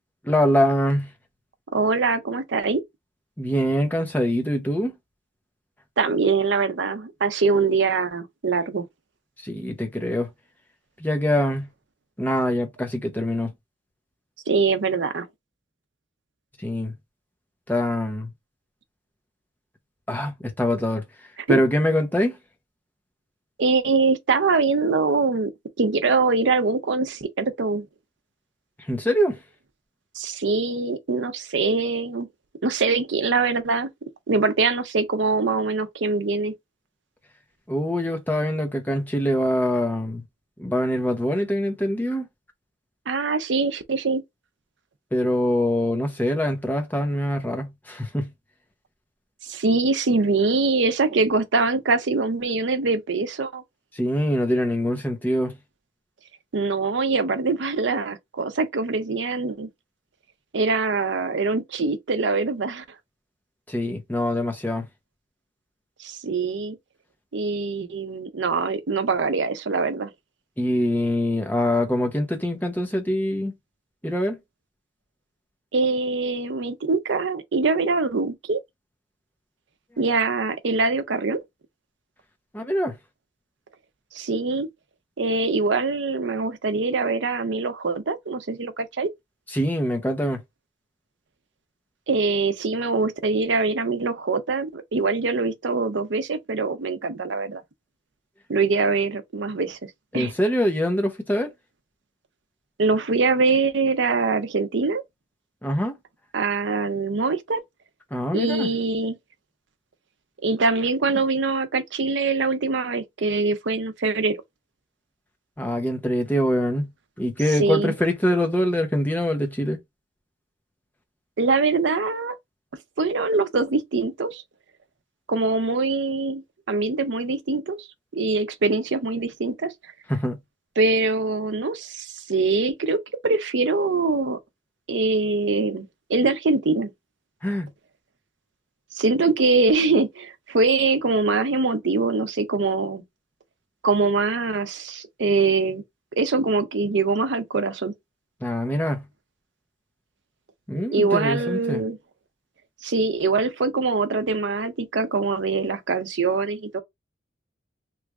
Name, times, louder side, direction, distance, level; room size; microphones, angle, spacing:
voice 1, 0.2-1.1 3.4-4.9 9.4-10.3 11.0-11.7 12.2-13.5 16.6-16.9 17.7-18.3 20.1-21.0 21.5-22.4 28.9-29.4 37.7-40.2 40.6-42.3 45.1-48.3 53.9-55.5 63.7-64.8 70.6-73.5 74.0-74.4 82.5-82.9 89.5-90.4 100.1-101.5 105.6-105.9 108.1-108.7 115.6-116.9 117.2-119.8 130.1-130.4 137.4-137.7 148.4-149.0 150.7-151.8, equal, 10° left, 0.7 m, -24 dB
voice 2, 1.7-2.8 6.0-8.8 14.5-15.3 21.5-21.6 23.6-25.5 25.8-27.9 30.2-32.3 32.6-33.9 34.3-36.5 43.1-44.2 49.4-53.6 56.5-59.7 60.5-62.8 66.0-66.8 67.3-70.1 75.7-78.6 80.0-81.4 84.1-84.7 85.2-89.1 92.1-97.6 98.5-99.8 100.1-100.3 102.8-105.0 106.3-107.6 108.3-109.2 110.4-114.4 117.6-117.9 121.4-122.3 123.0-124.4 125.3-126.4 126.7-127.9 128.1-129.7 130.8-134.4 134.9-136.9 138.9-143.0 143.8-145.8 146.2-147.9 150.8-152.0 152.8-156.8, right 4 dB, 70° right, 0.6 m, -23 dB
3.1 x 2.4 x 3.4 m
head